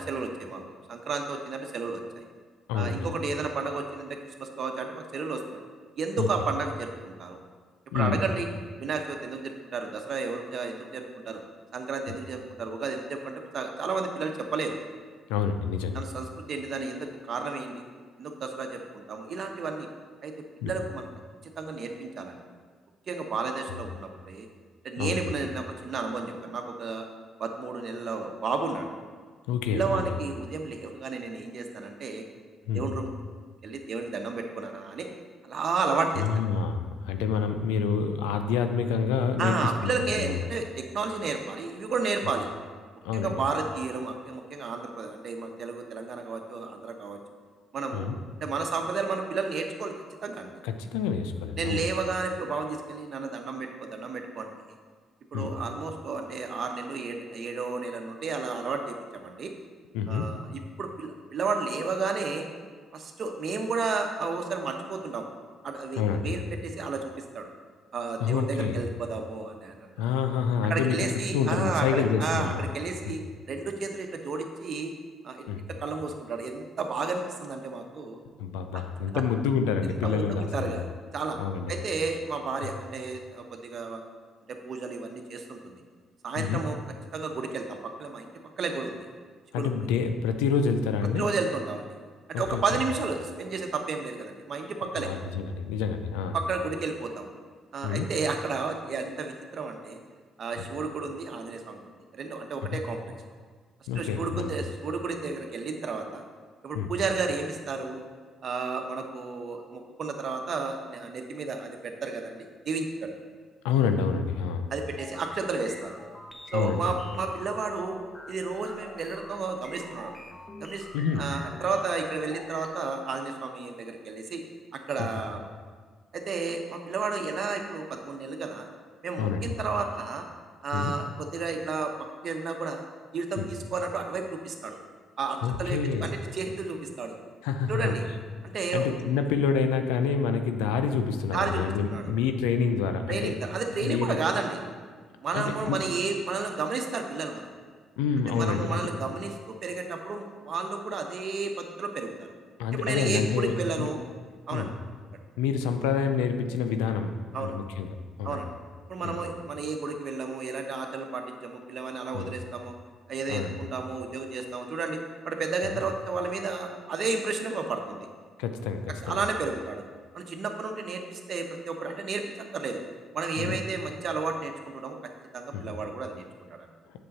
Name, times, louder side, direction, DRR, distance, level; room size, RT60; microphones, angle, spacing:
voice 1, 0.0-2.2 2.7-5.6 6.0-7.4 7.9-8.5 8.8-11.4 11.7-14.7 15.9-17.8 18.2-19.9 20.2-20.3 20.6-21.1 21.6-22.4 23.1-24.5 24.8-27.1 27.4-28.9 29.7-32.2 32.7-33.1 33.6-35.1 35.4-36.2 39.4-42.5 43.1-47.2 47.7-48.1 48.4-49.9 50.2-50.5 51.6-54.5 55.3-59.5 60.1-60.5 60.8-62.5 62.9-65.2 65.6-67.5 67.9-69.9 70.7-73.2 73.5-74.9 75.2-78.2 78.7-78.8 79.8-80.8 81.1-81.4 81.7-84.0 84.5-85.8 86.2-86.8 87.1-88.3 88.6-89.1 89.5-89.7 91.2-92.0 92.3-95.1 96.3-97.3 97.7-100.0 100.4-101.8 102.1-103.0 103.9-106.2 106.6-108.0 108.4-113.1 114.7-116.0 116.5-117.9 118.3-120.2 120.6-120.9 121.2-124.4 124.7-125.5 126.1-128.7 129.0-130.2 130.6-131.9 132.2-132.8 133.1-134.8 135.2-137.2 137.7-138.0 138.4-138.9 141.3-141.6 141.9-142.1 143.1-144.6 145.2-147.5 148.3-149.3 149.6-152.3 152.8-154.0 154.5-154.7 157.3-157.6 158.2-158.5 158.9-162.7 163.1-165.0 165.2-168.1 169.0-169.8 170.1-172.8 173.1-175.0 175.3-176.2 176.5-176.7, right 4 dB, 55° right, 4 dB, 1.0 m, -32 dB
voice 2, 2.7-3.1 6.2-6.3 7.9-8.2 15.3-16.0 20.6-20.8 25.0-25.3 29.5-30.1 32.7-32.9 36.2-40.4 43.0-43.4 47.9-48.2 50.6-51.9 55.3-55.5 59.9-60.3 66.0-66.4 68.2-68.8 70.0-71.0 71.3-72.6 73.1-73.2 75.5-75.7 78.4-80.8 81.4-81.7 86.4-86.6 89.5-91.2 92.3-92.6 94.9-96.4 97.8-98.1 100.6-100.7 102.7-102.8 103.9-104.5 106.7-106.9 113.6-114.7 116.5-116.9 120.9-121.3 125.0-125.1 129.2-129.5 130.7-130.9 133.4-133.5 135.4-136.1 137.4-137.9 138.7-143.3 143.8-144.2 145.3-145.8 148.0-148.8 152.6-153.9 154.5-154.7 155.4-157.1 157.4-158.4 159.0-159.2 162.1-162.4 163.3-163.6 165.7-165.8 168.4-169.2 173.4-173.6 175.5-175.7, left 6 dB, 85° left, 8 dB, 0.5 m, -28 dB
sound 1, 115.0-122.7, left 1 dB, 25° left, 1.1 m, -46 dB
7.8 x 6.3 x 4.2 m, 1.6 s
hypercardioid pair, 50°, 0 cm